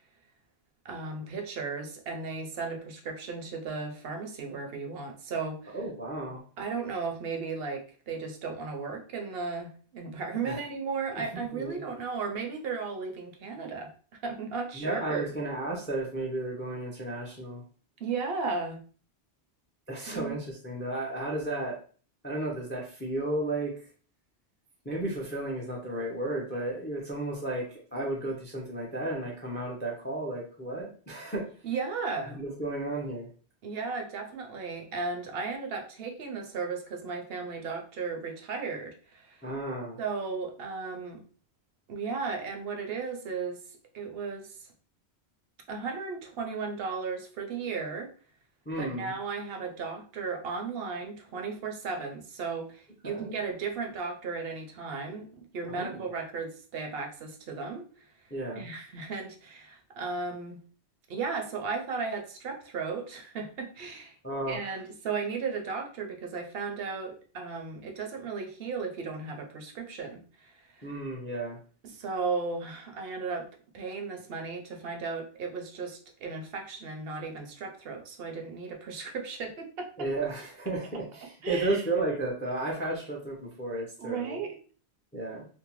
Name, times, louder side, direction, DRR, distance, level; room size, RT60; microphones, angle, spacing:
voice 1, 0.8-5.8 6.6-13.9 14.2-15.3 18.0-18.8 20.1-20.4 31.6-32.4 33.6-39.4 40.0-41.2 41.9-43.6 43.9-44.7 45.7-48.1 48.8-57.9 58.6-60.6 61.1-64.2 64.5-71.0 71.8-73.5 73.7-80.1 81.4-81.8 84.0-84.6, right 4 dB, 65° right, 4 dB, 0.8 m, -35 dB
voice 2, 5.7-6.4 10.4-10.6 11.5-11.8 14.7-17.6 19.9-21.8 22.2-23.7 24.8-31.5 32.4-33.3 39.4-40.0 48.7-49.1 53.0-53.3 55.8-56.1 58.3-58.7 64.2-64.8 70.8-71.6 80.0-84.4 85.1-85.5, right 2 dB, 15° left, -1 dB, 0.4 m, -33 dB
2.6 x 2.1 x 2.9 m, 0.41 s
omnidirectional pair, 1.1 m